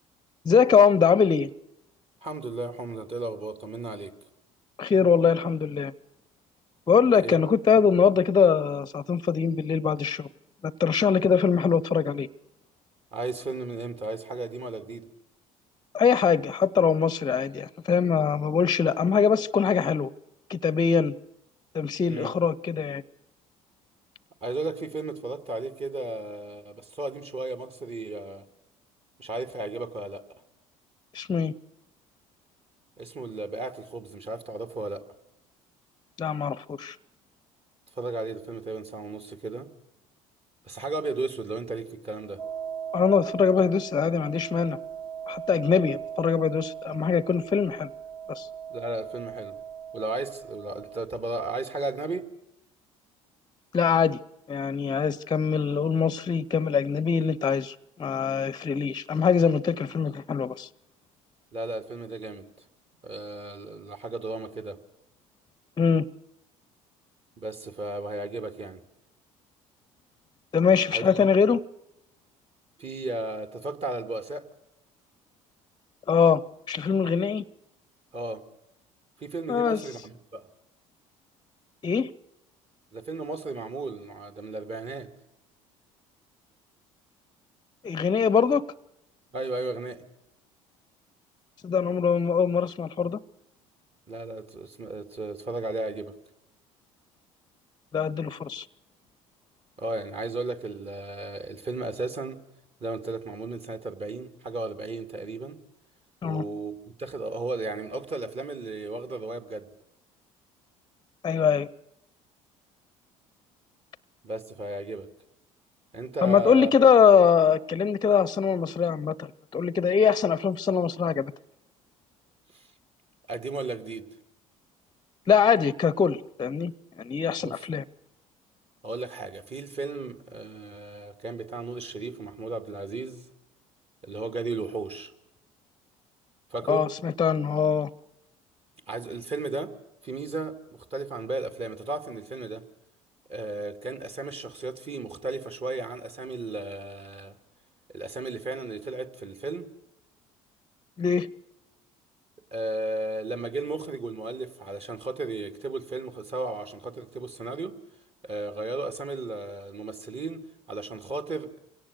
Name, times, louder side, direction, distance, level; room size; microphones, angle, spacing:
voice 1, 0.4-1.5 4.8-5.9 6.9-10.3 10.6-12.3 15.9-20.1 20.5-21.1 21.7-23.0 31.1-31.5 36.2-37.0 42.9-44.8 45.3-47.9 48.3-48.5 53.7-54.2 54.5-60.7 65.8-66.1 70.5-71.6 76.1-76.4 76.7-77.4 79.5-79.8 81.8-82.1 87.8-88.6 91.6-93.2 97.9-98.7 106.2-106.4 111.2-111.7 116.2-121.3 125.3-127.8 136.7-137.9 151.0-151.3, left 6 dB, 25° left, 0.7 m, -23 dB
voice 2, 2.2-4.1 7.2-7.4 13.1-15.1 22.0-22.3 24.4-28.5 29.2-30.2 33.0-35.0 37.9-39.7 40.6-42.4 48.7-49.5 49.9-52.3 61.5-62.5 63.0-64.8 67.4-68.8 70.9-71.3 72.8-74.5 78.1-78.4 79.2-80.5 82.9-85.1 89.3-90.0 94.1-96.1 99.8-102.4 102.8-105.6 106.2-109.7 114.2-115.1 115.9-116.7 122.5-122.7 123.3-124.1 127.4-127.6 128.8-133.3 134.0-135.1 136.5-136.9 138.9-139.7 140.0-142.6 143.3-147.4 147.9-149.7 152.5-157.8 158.2-161.6, right 2 dB, 35° right, 2.1 m, -34 dB
sound 1, 42.4-51.0, right 8 dB, 10° right, 1.5 m, -39 dB
26.0 x 17.5 x 6.6 m
hypercardioid pair, 60°, 17 cm